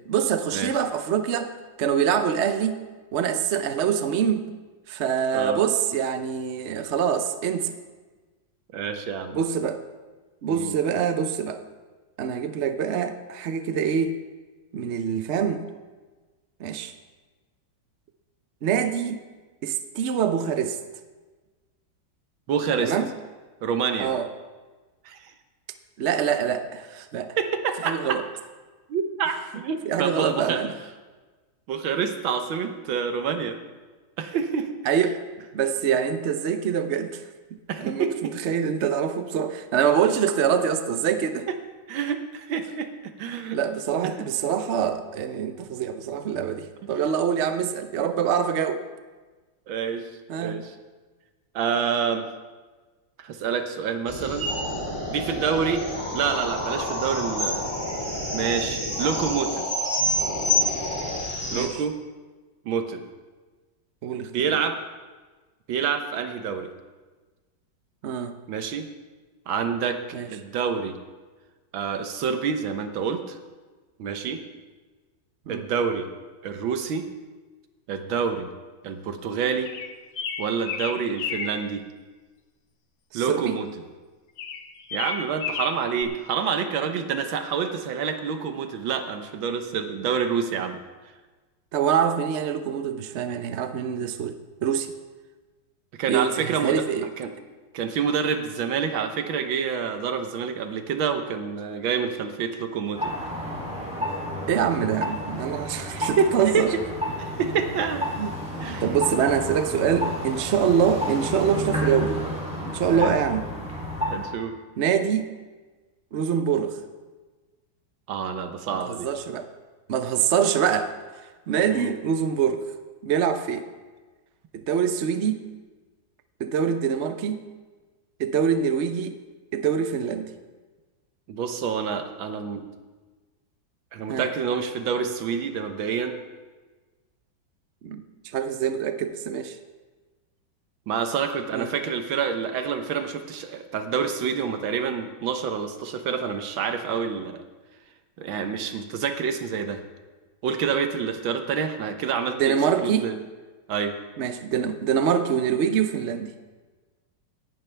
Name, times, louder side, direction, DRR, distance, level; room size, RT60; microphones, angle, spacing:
voice 1, 0.0-1.5 1.8-2.8 3.1-4.5 4.9-7.7 9.3-9.8 10.4-11.6 12.2-14.1 14.7-15.6 16.6-16.9 18.6-19.2 19.6-20.8 22.8-23.1 24.0-24.3 26.0-27.3 27.9-28.2 29.8-30.7 34.9-35.2 35.5-37.2 37.8-41.5 43.5-48.8 50.3-50.6 61.5-61.8 64.0-64.6 68.0-68.3 70.1-70.3 75.5-75.7 83.1-83.5 91.7-94.9 96.1-97.1 104.5-106.7 108.2-108.3 108.6-112.2 112.6-113.5 114.8-115.3 116.1-116.8 118.7-119.5 119.9-120.9 121.5-122.6 123.0-123.6 124.5-125.5 126.4-127.5 128.2-129.1 129.5-130.3 134.1-134.3 137.8-139.6 141.5-141.7 152.4-153.1 154.2-156.3, right 8 dB, 65° right, 9 dB, 0.7 m, -25 dB
voice 2, 5.3-5.7 8.7-9.4 10.5-10.8 22.5-22.9 23.6-24.1 25.1-25.3 27.4-28.2 28.9-30.6 31.7-33.6 34.2-34.7 37.7-38.3 41.5-41.6 41.9-42.9 43.2-43.6 49.7-50.0 50.4-50.8 51.6-52.3 53.2-54.5 55.1-55.8 56.1-57.7 58.3-59.7 61.5-61.9 62.7-63.0 64.3-64.8 65.7-66.7 68.5-68.9 69.5-70.0 70.3-71.0 71.7-73.4 74.0-74.4 75.5-76.1 76.4-77.1 77.9-78.5 78.8-79.7 80.4-81.8 83.1-83.7 84.9-90.8 96.0-96.8 97.2-97.3 97.7-103.1 105.9-106.7 107.2-108.1 108.6-108.9 112.9-113.1 114.1-114.5 118.1-119.1 121.7-121.9 131.3-132.6 133.9-136.2 140.9-147.4 148.2-149.8 150.4-152.5 152.8-153.2 153.7-153.9, right 6 dB, 85° right, 8 dB, 1.7 m, -27 dB
sound 1, 54.1-61.6, left 1 dB, 15° left, 4.4 m, -28 dB
sound 2, 79.7-81.6 84.4-86.0, left 6 dB, 65° left, 1.5 m, -31 dB
sound 3, 102.9-114.3, equal, 5° right, 2.8 m, -31 dB
17.5 x 11.5 x 3.3 m, 1.3 s
omnidirectional pair, 2.1 m